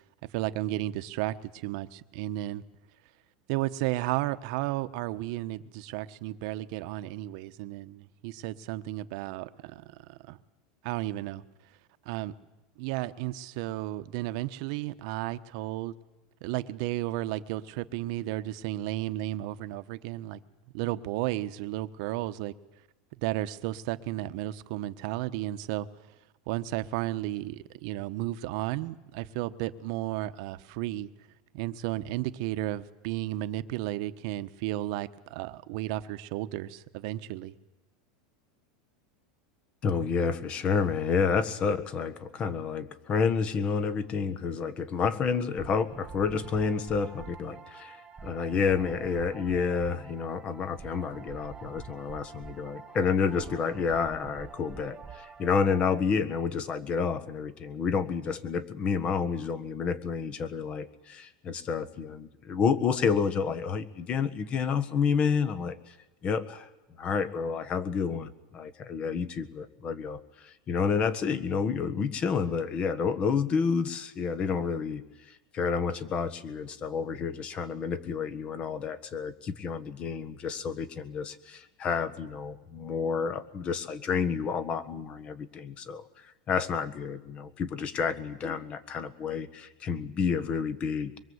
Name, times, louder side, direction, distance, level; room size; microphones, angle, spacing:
voice 1, 0.3-2.6 3.5-10.4 10.8-11.4 12.0-12.3 12.8-15.9 16.4-20.4 20.7-22.5 23.2-25.9 26.5-31.1 31.5-37.6, right 15 dB, 60° right, 1.1 m, -33 dB
voice 2, 39.8-65.9 66.2-66.7 67.0-75.0 75.3-91.2, left 6 dB, 30° left, 1.5 m, -30 dB
sound 1, 45.6-56.0, right 6 dB, 15° right, 1.8 m, -46 dB
24.0 x 22.5 x 8.1 m
supercardioid pair, 135°, 4 cm